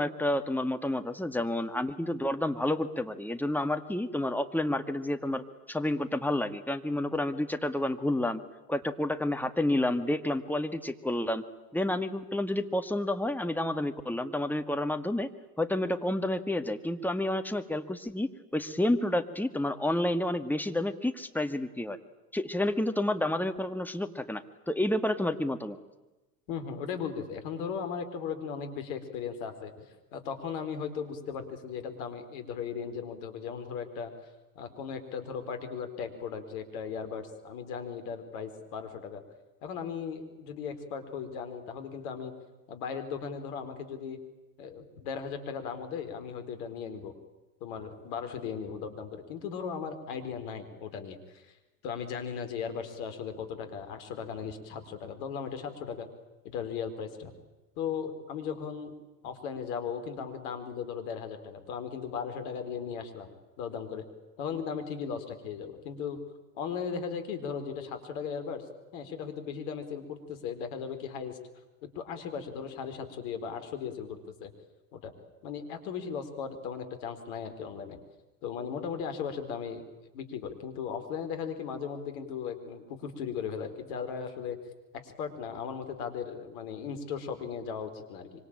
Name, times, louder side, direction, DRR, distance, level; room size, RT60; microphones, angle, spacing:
voice 1, 0.0-8.4 8.7-11.4 11.7-15.3 15.6-22.0 22.3-25.8, left 1 dB, 5° left, 8 dB, 1.8 m, -30 dB
voice 2, 26.5-29.7 30.1-34.1 34.6-39.2 39.6-42.3 42.7-44.2 44.6-47.1 47.6-51.5 51.8-56.1 56.4-57.3 57.8-58.9 59.2-63.3 63.6-64.0 64.4-66.2 66.5-68.6 68.9-71.4 71.9-74.5 74.9-75.1 75.4-78.0 78.4-79.8 80.1-84.6 84.9-88.3, left 6 dB, 60° left, 8 dB, 4.4 m, -37 dB
25.0 x 25.0 x 8.9 m, 1.1 s
hypercardioid pair, 80°, 47 cm